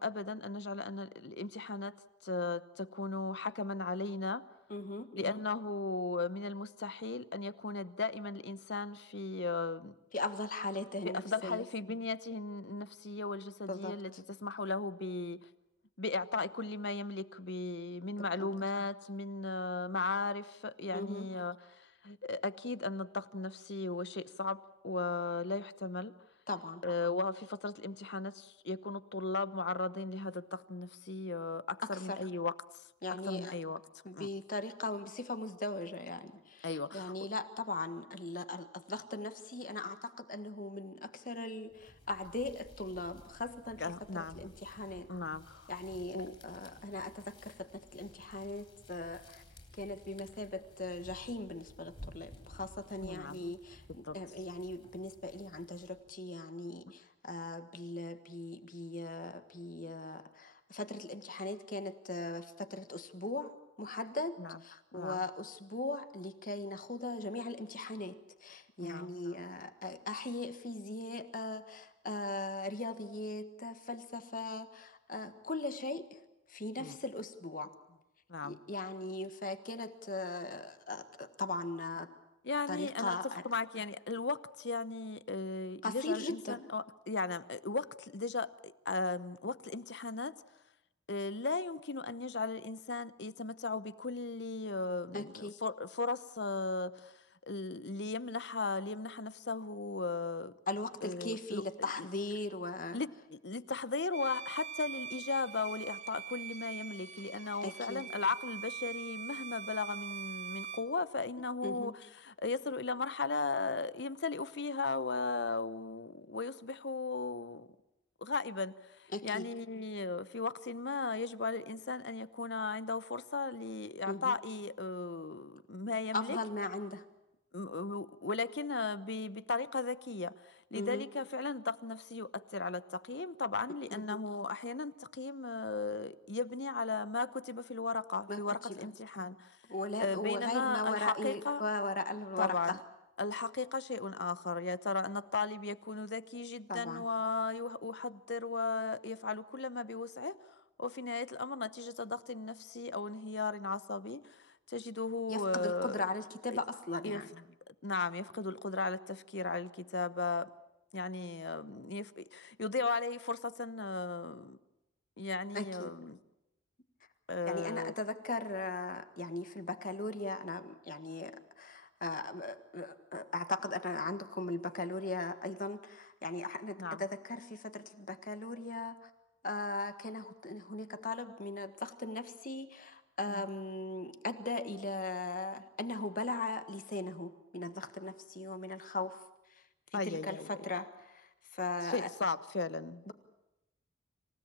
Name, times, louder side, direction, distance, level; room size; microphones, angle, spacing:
voice 1, 0.0-1.9 2.2-4.4 5.1-9.9 11.0-15.4 16.0-26.1 26.8-32.5 33.3-33.8 34.1-34.3 36.6-37.1 43.8-44.4 45.1-45.7 46.1-46.3 53.0-53.5 54.0-54.2 64.4-64.6 64.9-65.2 68.8-69.2 76.8-77.0 78.3-78.6 82.4-83.2 83.4-90.3 91.1-97.1 97.5-100.5 101.0-101.6 102.0-102.1 102.9-111.9 112.2-117.7 118.2-126.4 127.5-139.5 140.0-141.6 142.4-142.8 143.2-150.4 150.8-156.0 156.5-156.6 157.0-157.2 157.7-160.5 160.9-164.6 165.2-166.2 167.3-167.9 176.8-177.0 183.3-183.4 189.9-190.5 191.8-193.1, left 3 dB, 60° left, 0.9 m, -36 dB
voice 2, 4.7-5.1 10.1-11.6 13.7-14.2 18.1-18.5 20.9-21.3 26.5-26.8 31.9-32.2 33.0-33.5 34.0-43.8 44.1-45.1 45.7-49.4 49.8-76.2 76.5-77.7 78.4-82.1 82.7-83.4 85.8-86.6 95.1-95.6 100.7-103.0 107.6-108.0 111.6-112.0 119.1-119.5 124.1-124.4 126.1-127.0 130.7-131.1 133.9-134.2 138.3-138.4 138.8-138.9 139.7-142.8 146.7-147.0 155.3-157.3 165.5-165.9 167.5-179.1 179.4-189.2 189.5-189.6 189.9-192.1 193.1-193.2, left 2 dB, 45° left, 1.5 m, -39 dB
sound 1, 41.7-56.1, left 1 dB, 30° left, 4.1 m, -56 dB
Bowed string instrument, 104.1-110.9, right 8 dB, 35° right, 1.1 m, -43 dB
27.0 x 16.5 x 8.7 m
head